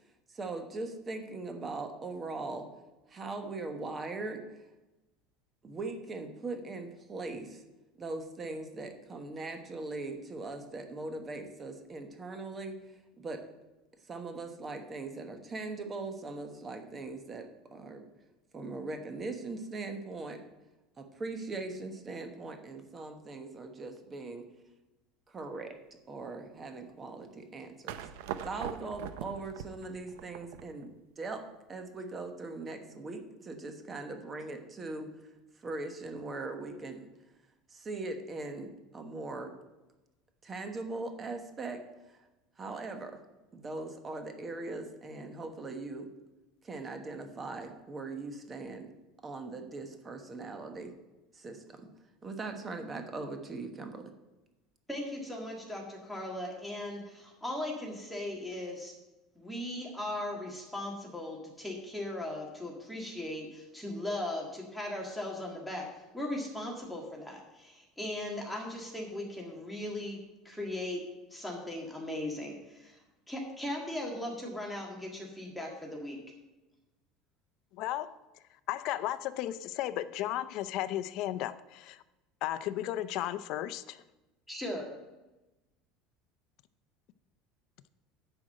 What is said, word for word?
So just thinking about overall how we are wired, we can put in place those things that come naturally to us that motivates us internally, but some of us like things that are tangible, some of us like things that are from a recognition standpoint, appreciation standpoint, and some things are just being correct or having quality answers. So I'll go over some of these things in depth as we go through next week to just kind of bring it to fruition where we can see it in a more tangible aspect. However, those are the areas, and hopefully you can identify where you stand on the dispersonality system. And with that, I turn it back over to you, Kimberly. Thank you so much, Doctor Carla. And all I can say is we are responsible to take care of, to appreciate, to love, to pat ourselves on the back. We're responsible for that. And I just think we can really create something amazing. Kathy, I would love to run out and get your feedback for the week. Well, I've got lots of things to say, but John has had his hand up. Uh, could we go to John first? Sure.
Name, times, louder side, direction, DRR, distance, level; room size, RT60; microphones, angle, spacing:
voice 1, 0.3-2.7 3.1-4.4 5.6-7.6 8.0-12.8 13.2-13.4 14.1-18.0 18.5-20.4 21.0-24.5 25.3-25.8 26.1-28.1 28.4-35.1 35.6-37.0 37.7-39.5 40.4-41.8 42.6-43.2 43.5-46.1 46.6-48.9 49.2-50.9 51.3-51.9 52.2-54.0, right 3 dB, 20° right, 6 dB, 1.2 m, -40 dB
sound 1, 27.9-30.9, right 10 dB, 80° right, 0.7 m, -41 dB
voice 2, 54.9-58.9 59.3-65.9 66.1-70.2 70.4-71.0 71.3-73.0 73.3-76.2 84.5-84.9, left 1 dB, 5° left, -1 dB, 1.8 m, -38 dB
voice 3, 77.7-78.1 78.7-82.0 82.4-84.0, left 13 dB, 55° left, 12 dB, 0.5 m, -34 dB
10.5 x 4.9 x 7.6 m, 1.0 s
cardioid pair, 140°, 0 cm